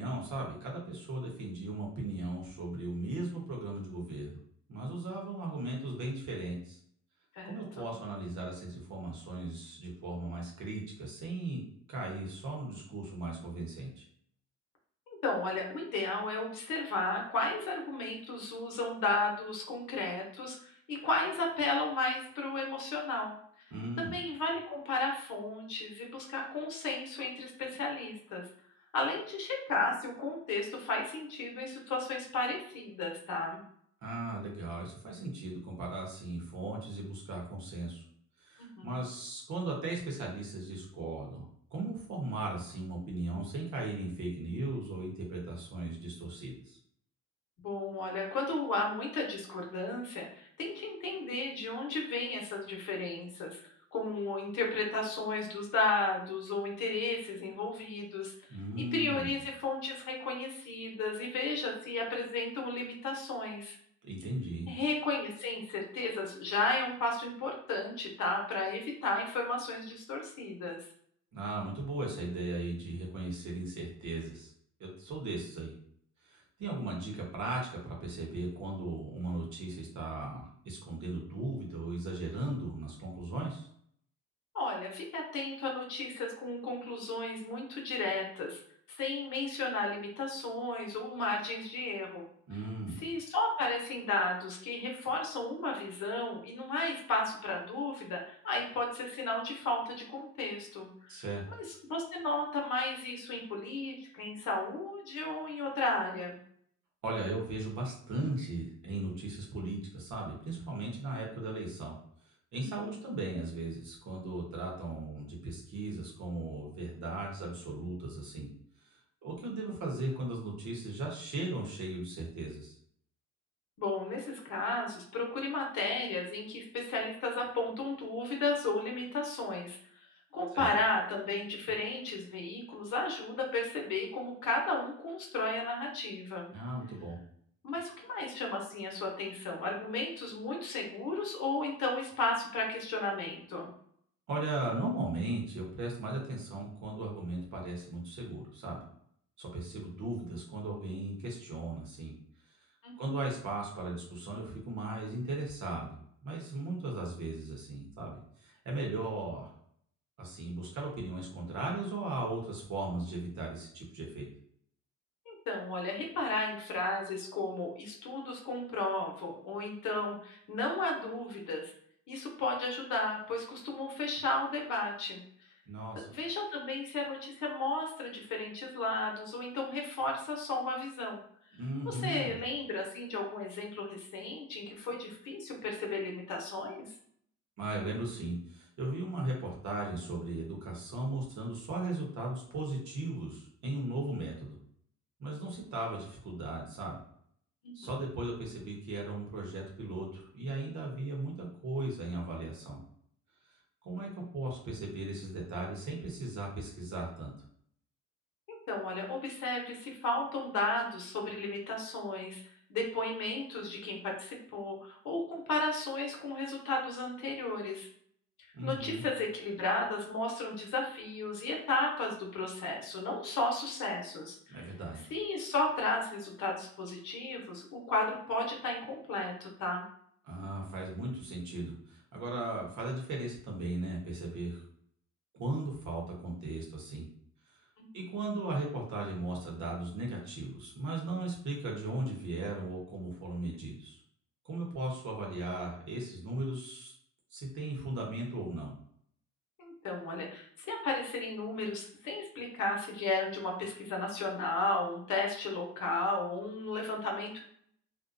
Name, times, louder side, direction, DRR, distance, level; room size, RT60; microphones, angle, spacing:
voice 1, 0.0-4.4 4.7-6.8 7.4-11.6 11.9-14.0 23.7-24.1 34.0-38.0 38.4-41.5 41.7-46.8 58.5-59.3 64.0-64.7 71.3-74.5 74.8-75.7 76.2-83.7 92.5-93.0 101.1-101.4 107.0-111.9 112.5-118.5 118.8-118.9 119.2-122.8 130.5-130.7 136.5-137.2 144.3-148.8 149.4-152.1 153.0-159.5 160.2-164.3 175.7-176.1 181.6-182.4 187.6-194.6 195.2-197.0 197.7-201.3 201.6-202.8 203.8-207.3 218.5-219.0 224.5-225.1 230.2-234.6 235.4-237.1 237.9-244.0 244.4-246.9 247.3-248.7, right 2 dB, 70° right, 0 dB, 1.0 m, -37 dB
voice 2, 7.3-7.9 15.1-23.3 24.0-28.4 28.9-33.6 38.6-39.0 47.6-53.6 53.9-58.3 58.8-63.8 64.7-70.9 84.5-88.6 88.9-92.3 93.0-101.2 101.7-106.4 112.6-112.9 123.8-129.8 130.3-136.5 137.6-143.7 152.8-152.9 165.3-171.7 172.1-175.2 176.0-181.2 181.9-186.9 197.6-197.7 208.5-212.4 212.7-217.9 218.6-224.7 225.1-229.9 237.8-238.1 249.6-257.4, left 2 dB, 80° left, 1 dB, 0.8 m, -34 dB
2.6 x 2.2 x 2.5 m, 0.64 s
cardioid pair, 90°, 30 cm